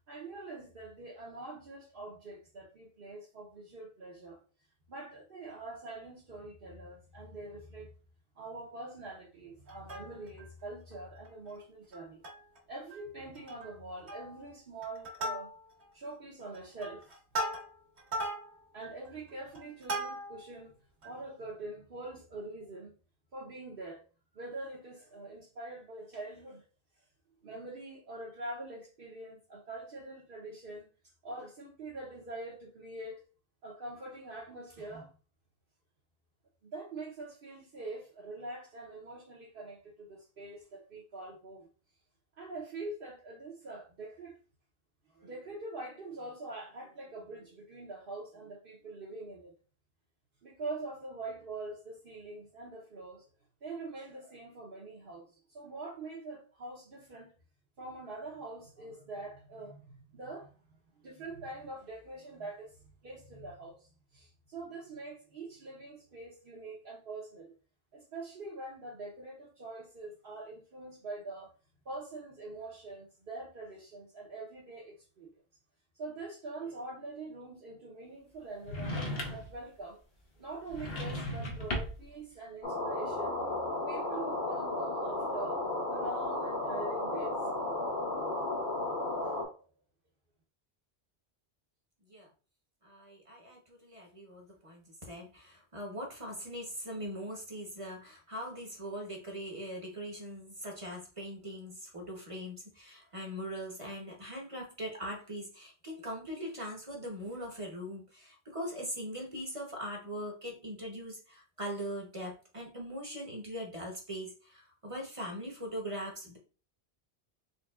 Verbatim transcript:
I realize that they are not just objects that we place for visual pleasure, but they are silent storytellers and they reflect our personalities, our memories, culture, and emotional journey. Every painting on the wall, every small uh, showpiece on a shelf, and every carefully chosen cushion or a curtain holds a reason for being there, whether it is uh, inspired by a childhood memory or a travel experience, a cultural tradition, or simply the desire to create a comforting atmosphere that makes us feel safe, relaxed, and emotionally connected to the space that we call home. And I feel that uh, this uh, decor- decorative items also a- act like a bridge between the house and the people living in it. Because of the white walls, the ceilings, and the floors, they remain the same for many houses. So, what makes a house different from another house is that uh, the different kind of decoration that is placed in the house. So, this makes each living space unique and personal, especially when the decorative choices are influenced by the person's emotions, their traditions, and everyday experience. So this turns ordinary rooms into meaningful environments that welcome not only guests but provide peace and inspiration to people who come home after long and tiring days. Yeah, I, I, I totally agree with all the points you said. Uh, what fascinates me most is uh, how these wall decora- uh, decorations, such as paintings, photo frames, and murals, and handcrafted art piece, can completely transfer the mood of a room. Because a single piece of artwork can introduce color, depth, and emotion into a dull space, while family photographs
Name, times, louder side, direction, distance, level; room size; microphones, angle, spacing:
voice 1, 0.1-4.4 4.9-7.9 8.3-12.2 12.7-15.5 15.9-17.2 18.7-20.8 21.0-22.9 23.3-24.0 24.3-26.6 27.4-30.9 31.2-33.2 33.6-35.1 36.6-41.7 42.4-44.4 45.1-49.6 50.4-53.3 53.6-57.3 57.8-67.5 67.9-71.5 71.8-75.3 75.9-80.0 80.4-83.4 83.7-85.6 85.9-87.5 89.2-89.7, right 2 dB, 60° right, 1.0 m, -44 dB
Plucked string instrument, 9.7-10.5 10.9-11.0 11.2-11.5 11.9-12.6 12.9-13.0 13.3-13.7 14.1-14.4 14.8-15.9 16.4-20.5 21.0-21.1, right 1 dB, 90° right, 1.6 m, -38 dB
sound 1, 78.7-79.6 80.7-82.1, left 1 dB, 65° left, 1.1 m, -36 dB
sound 2, 82.6-89.4, left 2 dB, 50° left, 1.4 m, -34 dB
voice 2, 92.8-116.4, equal, 35° right, 0.9 m, -41 dB
4.1 x 3.4 x 2.3 m
omnidirectional pair, 1.1 m